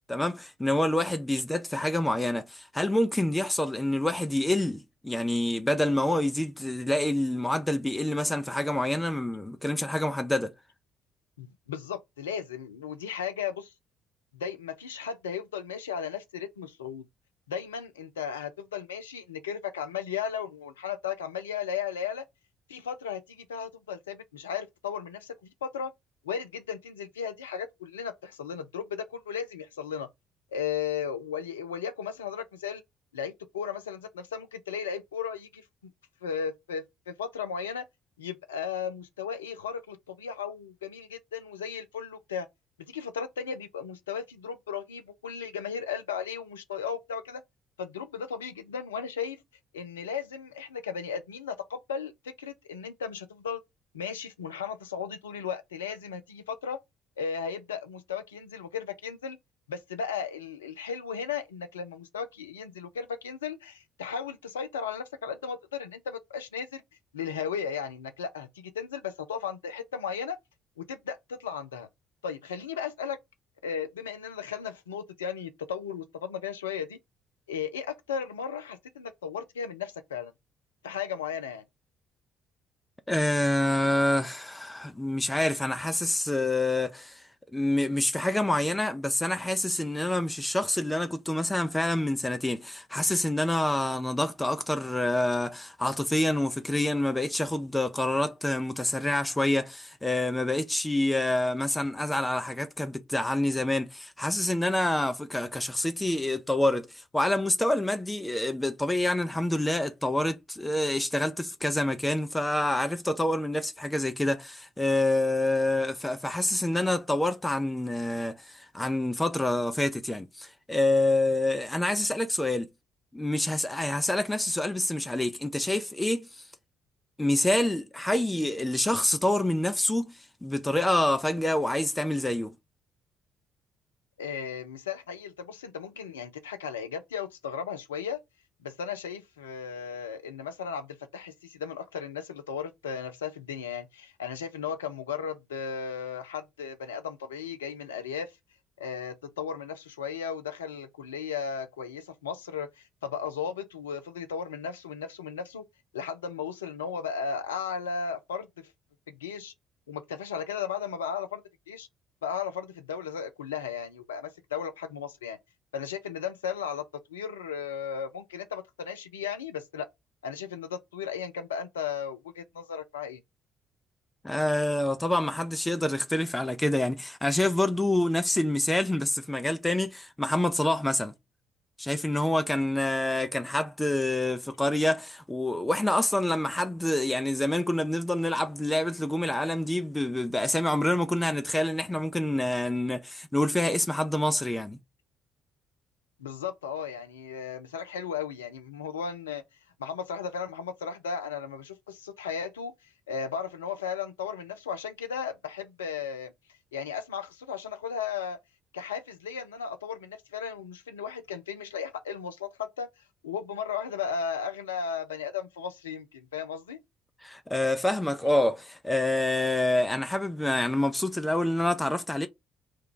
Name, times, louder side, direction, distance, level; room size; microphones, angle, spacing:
voice 1, 0.1-10.5 83.1-87.2 87.5-106.9 107.1-122.7 123.1-126.3 127.2-130.1 130.4-132.5 174.2-181.1 181.8-194.8 217.2-222.3, left 1 dB, 10° left, 0.5 m, -27 dB
voice 2, 11.4-13.7 14.3-17.0 17.5-22.2 22.7-25.9 26.2-30.1 30.5-32.8 33.1-35.6 36.2-37.8 38.2-42.5 42.9-47.4 47.8-49.4 49.7-52.1 52.4-53.6 53.9-56.8 57.2-59.4 59.7-66.8 67.1-70.4 70.8-71.9 72.2-73.2 73.6-77.0 77.5-80.3 80.8-81.6 134.2-138.2 138.6-148.3 148.8-155.6 155.9-158.7 159.1-159.5 159.9-161.9 162.2-165.4 165.7-166.8 167.1-169.9 170.2-173.2 196.2-199.4 199.8-202.7 203.1-206.3 206.7-208.4 208.7-212.9 213.2-216.8, left 7 dB, 80° left, 0.4 m, -35 dB
4.5 x 2.2 x 3.7 m
figure-of-eight pair, 50°, 0 cm